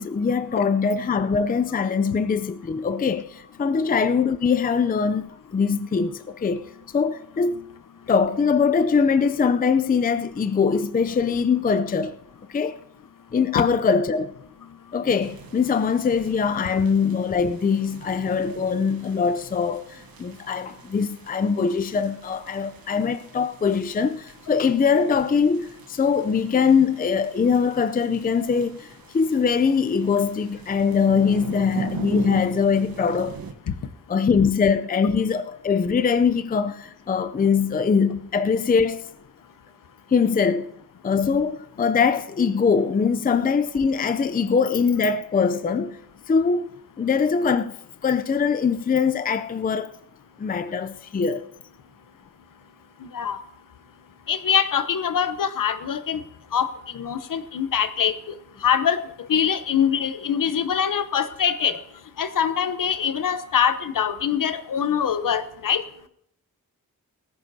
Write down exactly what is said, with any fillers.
we are taught that hard work and silence mean discipline. Okay, from the childhood we have learned these things. Okay, so this talking about achievement is sometimes seen as ego, especially in culture. Okay, in our culture. Okay, when someone says, "Yeah, I'm uh, like this. I have earned a lots of. I'm this. I'm position. Uh, I'm I'm at top position." So if they are talking, so we can uh, in our culture we can say he's very egoistic and uh, he's uh, he has a very proud of uh, himself and he's every time he co- uh, means uh, he appreciates himself. Uh, so uh, that's ego means sometimes seen as an ego in that person. So there is a con- cultural influence at work matters here. Yeah. If we are talking about the hard work and of emotion impact, like hard work feel in, invisible and are frustrated, and sometimes they even have started doubting their own worth, right?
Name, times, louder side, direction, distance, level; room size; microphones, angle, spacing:
voice 1, 0.0-6.7 6.9-7.6 8.1-12.2 12.5-12.8 13.3-14.3 14.9-33.4 34.1-39.0 40.1-40.7 41.0-46.0 46.3-46.7 47.0-50.0 50.4-51.4, left 5 dB, 25° left, 0.4 m, -22 dB
Tropical Storm Heavy Rain Thunderstorm, 15.2-33.5, right 5 dB, 85° right, 1.1 m, -41 dB
voice 2, 54.3-56.2 56.5-56.7 56.9-58.1 58.6-59.0 59.3-61.8 62.2-65.8, left 8 dB, 70° left, 0.8 m, -23 dB
18.0 x 15.0 x 2.7 m
wide cardioid pair, 120°, 34 cm